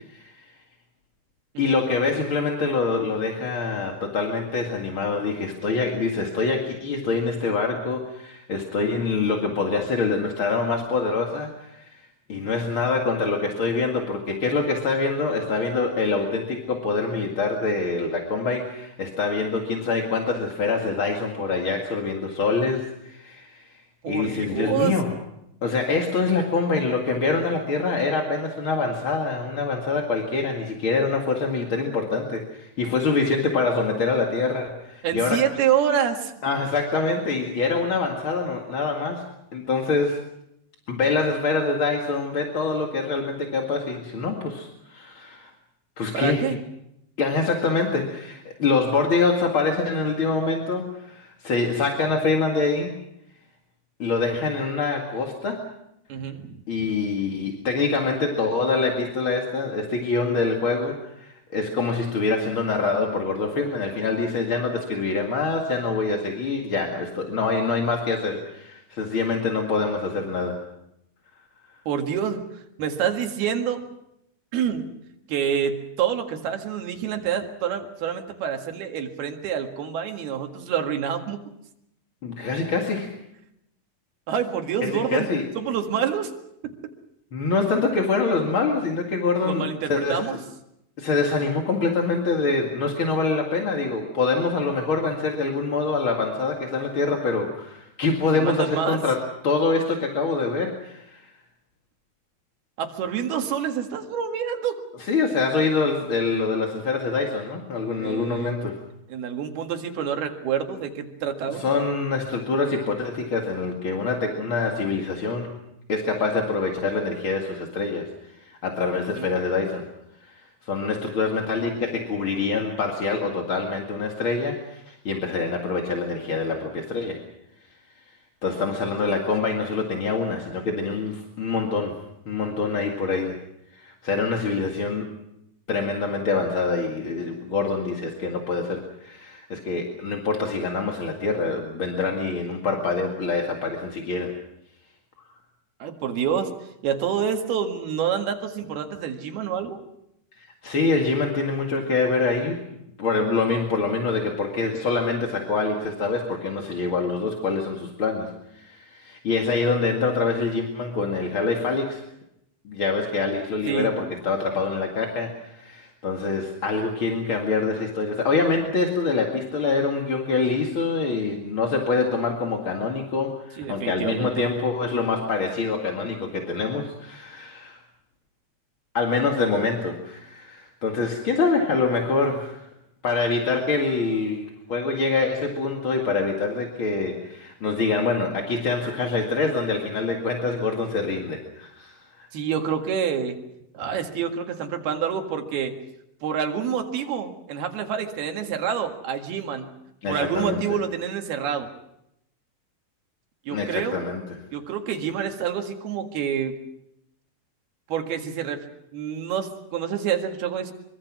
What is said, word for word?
Y lo que ve simplemente lo, lo deja totalmente desanimado. Dije, estoy, a- dice, estoy aquí, estoy en este barco, estoy en lo que podría ser el de nuestra arma más poderosa, y no es nada contra lo que estoy viendo, porque ¿qué es lo que está viendo? Está viendo el auténtico poder militar de la Combine, está viendo quién sabe cuántas esferas de Dyson por allá absorbiendo soles, y Por dices, Dios Dios. mío, o sea, esto es la Combine, lo que enviaron a la Tierra era apenas una avanzada, una avanzada cualquiera, ni siquiera era una fuerza militar importante, y fue suficiente para someter a la Tierra, y En ahora, siete horas. ah, exactamente, y, y era una avanzada, no- nada más, entonces ve las esferas de Dyson, ve todo lo que es realmente capaz, y dice, no, pues, pues ¿Para qué? qué, ¿qué exactamente? Los Bordigos aparecen en el último momento, se sacan a Freeman de ahí, lo dejan en una costa, Ujú. y técnicamente toda la epístola esta, este guión del juego, es como si estuviera siendo narrado por Gordon Freeman. Al final dice, ya no te escribiré más, ya no voy a seguir, ya, esto, no hay, no hay más que hacer. Sencillamente no podemos hacer nada. Por Dios, me estás diciendo que todo lo que estaba haciendo Vigilant era tola- solamente para hacerle el frente al Combine y nosotros lo arruinamos. Casi, casi, Ay, por Dios, casi, casi. Gordon, ¿somos los malos? No es tanto que fueron los malos, sino que ¿Lo Gordon se, des- malinterpretamos? se desanimó completamente de, no es que no vale la pena, digo, podemos a lo mejor vencer de algún modo a la avanzada que está en la Tierra, pero ¿qué Si podemos mandan hacer más. contra todo esto que acabo de ver? Absorbiendo soles, ¿estás bromeando? Sí, o sea, has oído el- el- lo de las esferas de Dyson, ¿no? Algún- en algún momento. Eh, en algún punto sí, pero no recuerdo de qué trataba. Son estructuras hipotéticas en las que una, tec- una civilización es capaz de aprovechar la energía de sus estrellas a través de esferas de Dyson. Son estructuras metálicas que cubrirían parcial o totalmente una estrella y empezarían a aprovechar la energía de la propia estrella. Entonces estamos hablando de la Combine, no solo tenía una, sino que tenía un, un montón, un montón ahí por ahí. O sea, era una civilización tremendamente avanzada y eh, Gordon dice, es que no puede ser. Es que no importa si ganamos en la Tierra, vendrán y en un parpadeo la desaparecen si quieren. Ay, por Dios. ¿Y a todo esto no dan datos importantes del G-Man o algo? Sí, el G-Man tiene mucho que ver ahí, por lo, mi- por lo mismo de que por qué solamente sacó a Alex esta vez, por qué no se llevó a los dos, cuáles son sus planes. Y es ahí donde entra otra vez el G-Man con el Half-Life Alyx. Ya ves que Alex lo libera porque Sí. estaba atrapado en la caja. Entonces, algo quieren cambiar de esa historia. O sea, obviamente esto de la epístola era un guión que él hizo y no se puede tomar como canónico, Sí, aunque al mismo definitivamente. tiempo es lo más parecido a canónico que tenemos, al menos de momento. Entonces, quién sabe, a lo mejor para evitar que el juego llegue a ese punto y para evitar de que nos digan, bueno, aquí está en su Half-Life tres, donde al final de cuentas Gordon se rinde. Sí, yo creo que. Ah, es que yo creo que están preparando algo porque por algún motivo en Half-Life Alyx tenían encerrado a G-Man. Por algún Exactamente, motivo lo tenían encerrado. Yo creo, exactamente. yo creo que G-Man es algo así como que. Porque si se. ref- No, no sé si has escuchado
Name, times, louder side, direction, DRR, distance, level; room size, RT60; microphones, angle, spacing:
voice 1, 0.1-0.5 1.6-12.0 12.3-23.7 24.1-25.1 25.6-35.4 36.4-39.2 39.5-40.2 40.9-45.5 46.0-46.5 47.2-53.0 54.0-55.6 56.7-70.6 82.2-83.2 84.8-85.4 87.3-90.2 91.0-99.2 99.4-101.3 105.0-108.8 111.5-115.6 115.9-119.9 120.2-127.2 128.4-131.9 132.3-133.4 133.7-135.1 135.7-144.3 150.4-152.6 153.0-162.1 162.6-177.8 178.9-182.7 183.0-192.3 200.0-200.6 203.5-204.4, left 4 dB, 40° left, 2 dB, 2.3 m, -25 dB
voice 2, 24.0-25.0 35.0-36.3 46.1-46.6 56.1-56.5 71.9-72.4 72.8-73.8 74.5-74.8 75.3-81.4 84.3-85.3 85.6-86.3 86.6-86.8 89.4-90.4 98.3-99.0 102.8-104.9 108.0-108.5 109.1-111.7 119.2-119.3 128.5-128.6 129.1-129.2 145.8-146.5 146.8-149.8 163.7-163.9 173.6-174.5 192.3-193.4 193.7-195.8 196.2-199.7 200.1-201.7 203.5-204.0 204.5-206.6 207.9-208.6 208.9-210.7, right 8 dB, 80° right, 5 dB, 3.8 m, -27 dB
24.5 x 24.5 x 6.2 m, 0.80 s
omnidirectional pair, 4.4 m